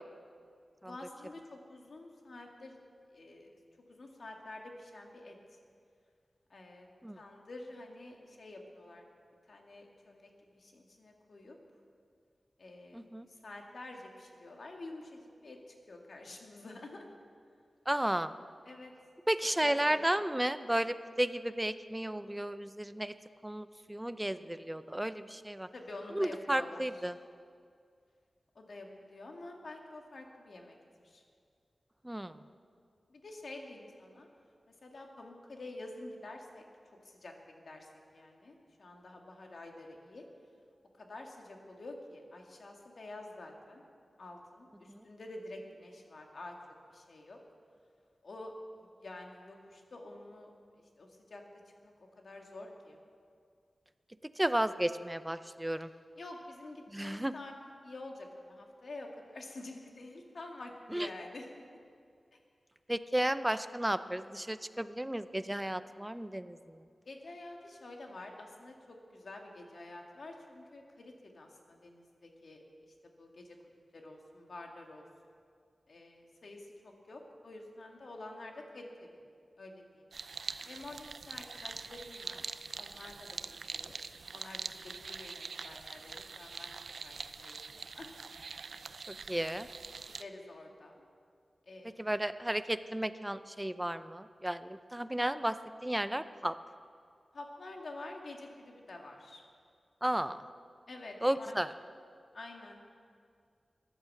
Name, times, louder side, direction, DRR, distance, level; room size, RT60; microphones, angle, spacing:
voice 1, 0.8-2.8 3.1-3.5 3.9-5.4 6.5-6.9 7.1-9.0 9.5-11.6 12.6-15.6 15.9-17.1 18.7-18.9 19.6-20.2 25.7-27.1 28.6-31.2 33.1-34.3 34.8-36.6 37.0-37.3 37.6-40.2 41.0-43.8 44.2-46.5 46.9-47.4 48.2-50.5 51.0-51.4 51.8-53.0 56.2-57.5 57.8-61.5 67.1-72.7 73.0-73.6 73.9-75.1 75.9-79.2 79.6-80.1 80.7-83.9 84.3-88.1 88.7-88.8 90.2-90.9 91.7-92.1 97.3-99.4 100.9-101.6 102.3-102.9, left 2 dB, 65° left, 1 dB, 2.0 m, -48 dB
voice 2, 12.9-13.3 17.9-18.3 19.3-23.1 23.4-25.7 26.1-27.1 32.0-32.4 44.9-45.0 54.4-55.9 56.9-57.3 60.9-61.1 62.9-66.8 89.1-89.7 92.0-96.6 100.0-100.4 101.2-101.7, right 1 dB, 10° right, 12 dB, 0.5 m, -33 dB
sound 1, 80.1-90.2, right 4 dB, 75° right, 0.4 m, -44 dB
13.5 x 11.0 x 7.7 m, 2.2 s
wide cardioid pair, 90°, 0 cm